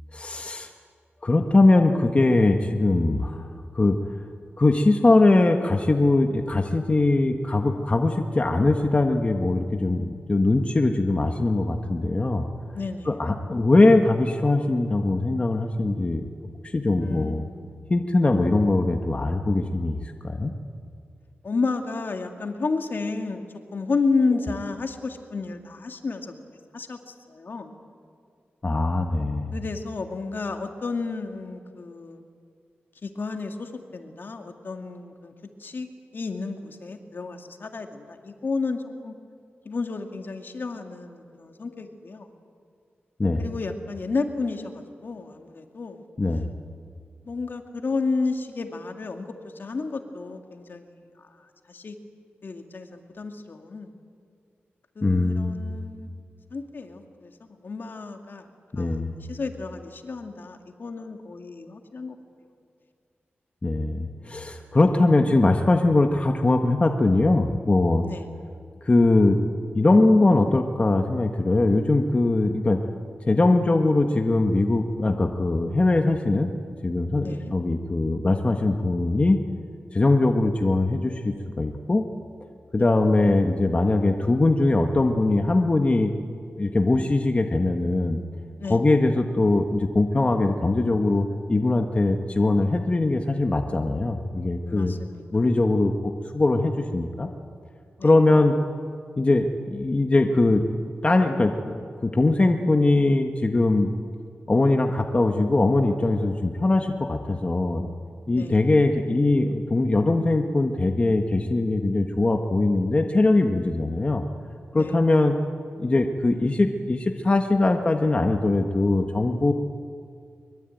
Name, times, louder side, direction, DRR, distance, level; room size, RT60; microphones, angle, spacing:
voice 1, 0.1-0.7 1.2-3.5 3.7-4.0 4.6-12.5 13.0-16.2 16.6-17.4 17.9-20.5 28.6-29.5 43.2-43.4 46.2-46.5 55.0-55.6 58.7-59.1 63.6-68.0 68.8-69.4 69.7-72.9 73.3-76.5 76.8-79.4 79.9-82.1 82.7-86.1 86.6-88.2 88.7-94.9 95.3-97.3 98.0-98.5 99.2-100.6 101.0-103.9 104.5-107.9 108.3-114.2 114.7-115.3 115.7-119.5, left 2 dB, 30° left, 4 dB, 1.3 m, -21 dB
voice 2, 12.7-13.1 17.0-17.8 21.4-23.5 23.7-26.4 26.7-27.7 29.5-32.2 33.0-35.3 35.6-35.9 36.1-39.1 39.7-42.3 43.4-46.0 47.2-52.0 52.4-53.9 55.0-56.1 56.5-57.3 57.6-58.5 58.8-59.0 59.3-62.2 68.0-68.3 77.2-77.5 82.8-82.9 88.6-88.9 94.7-95.2 95.8-95.9 98.0-98.2 108.3-108.6 114.7-115.0, left 4 dB, 60° left, 5 dB, 2.3 m, -31 dB
24.0 x 23.0 x 9.2 m, 2.2 s
wide cardioid pair, 115°, 4 cm